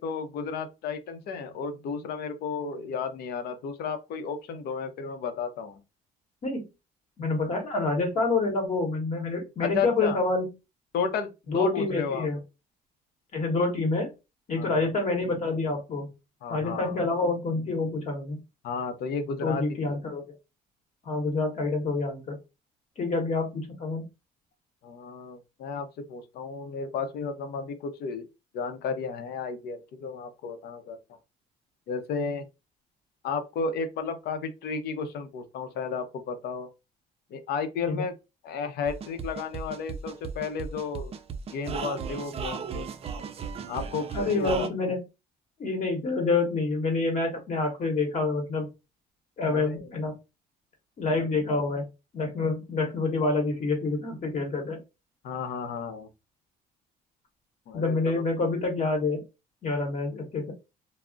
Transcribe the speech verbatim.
तो गुजरात टाइटंस है, और दूसरा मेरे को याद नहीं आ रहा। दूसरा आप कोई ऑप्शन दो, मैं फिर मैं बताता हूँ। नहीं, मैंने बताया ना राजस्थान और है ना वो मैंने मैंने मैंने अच्छा क्या पूछा अच्छा, सवाल। टोटल दो दो पूछ टीम रहे हो ऐसी है, आप। ऐसे दो टीम है। एक तो हाँ राजस्थान मैंने ही बता दिया आपको। हाँ राजस्थान के हाँ। अलावा और कौन सी है वो पूछा मैंने। हाँ तो ये तो गुजरात ही जीटी थी। आंसर हो गया। हाँ, गुजरात टाइटंस हो गया आंसर। ठीक है, अभी आप पूछो सवाल। हाँ, मैं आपसे पूछता हूँ, मेरे पास भी मतलब अभी कुछ जानकारियां हैं आईपीएल की, जो मैं आपको बताना चाहता हूँ। जैसे आपको एक मतलब काफी ट्रिकी क्वेश्चन पूछता हूँ, शायद आपको पता हो। आईपीएल ठीक में है। हैट्रिक लगाने वाले सबसे पहले जो गेंदबाज थे वो कौन थे? आपको अरे ऑप्शन यार, मैंने ये नहीं, जरूरत जरूरत नहीं है, मैंने ये मैच अपने आंखों से देखा हुआ है, मतलब अ, मैं अरे है ना, लाइव देखा हुआ है। लखनऊ लखनऊ बालाजी सीएसके के साथ से खेलते थे। हाँ हाँ हाँ। मतलब अरे मैंने चलो। मेरे को अभी तक याद है ये वाला मैच अच्छे से।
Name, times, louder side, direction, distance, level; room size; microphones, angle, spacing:
voice 1, 0.0-5.8 9.6-10.2 10.9-12.3 14.6-14.8 16.4-17.0 18.6-20.0 24.8-28.2 28.5-31.0 31.9-32.5 33.2-36.7 37.3-38.1 38.4-41.1 41.5-42.9 43.7-44.7 49.5-49.9 55.2-56.1 57.7-58.2, left 5 dB, 70° left, 0.6 m, -33 dB
voice 2, 7.2-10.5 11.5-12.4 13.3-14.1 14.5-16.1 16.5-18.4 19.4-20.2 21.0-22.4 23.0-24.1 37.9-38.1 44.1-45.0 45.6-48.7 49.4-50.1 51.0-51.8 52.1-54.8 57.7-59.2 59.6-60.5, left 3 dB, 45° left, 1.0 m, -27 dB
sound 1, 38.9-44.7, right 6 dB, 35° right, 0.4 m, -36 dB
2.3 x 2.0 x 3.7 m
cardioid pair, 110°, 17 cm